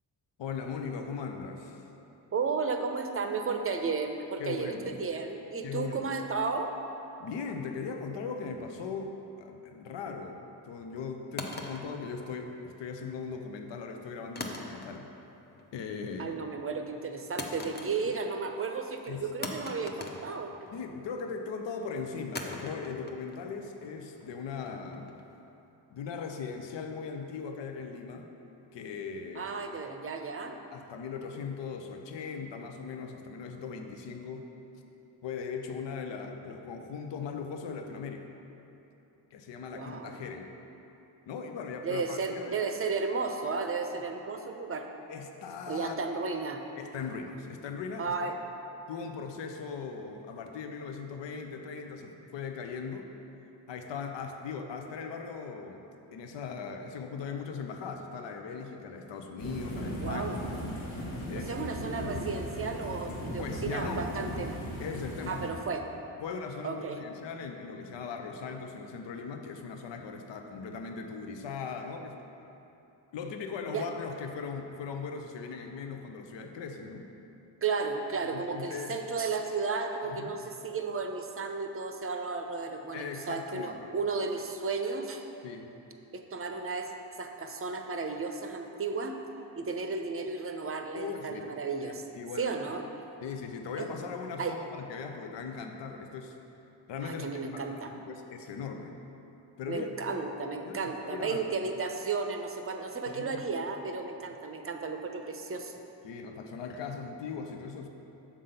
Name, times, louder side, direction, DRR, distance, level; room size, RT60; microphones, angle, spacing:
voice 1, 0.4-1.8 4.4-5.0 5.6-6.1 7.2-15.1 15.7-16.4 19.1-19.3 20.7-25.1 25.9-28.3 28.7-29.5 30.7-34.5 35.2-38.3 39.3-40.5 41.3-42.7 45.1-45.9 46.8-48.1 48.9-53.1 53.7-55.8 56.1-60.3 60.9-61.0 61.3-61.7 63.4-64.1 64.8-65.5 66.2-72.2 73.1-77.1 78.2-79.0 80.0-80.4 82.9-83.9 85.4-85.7 90.9-91.5 91.8-92.5 93.2-96.4 96.9-97.2 97.5-99.0 99.6-100.3 100.6-101.5 103.1-103.4 106.0-107.9, left 5 dB, 60° left, 4 dB, 0.7 m, -39 dB
voice 2, 2.3-6.7 16.2-20.5 29.3-30.6 39.7-40.2 41.8-44.9 45.7-46.6 48.0-48.4 60.0-60.4 61.3-64.6 65.3-65.9 66.6-67.0 73.7-73.9 77.6-85.3 86.1-86.9 87.2-89.2 89.6-92.0 92.4-92.8 93.8-93.9 94.4-94.6 97.0-97.9 99.7-105.8, right 4 dB, 30° right, 5 dB, 0.7 m, -33 dB
sound 1, 11.4-12.8 14.4-15.2 15.5-16.0 17.4-18.3 18.6-18.7 19.4-20.9 22.3-25.4, left 2 dB, 20° left, 0.8 m, -42 dB
sound 2, 59.4-65.5, equal, 75° left, 1.6 m, -37 dB
6.8 x 3.7 x 5.7 m, 2.9 s
hypercardioid pair, 40°, 48 cm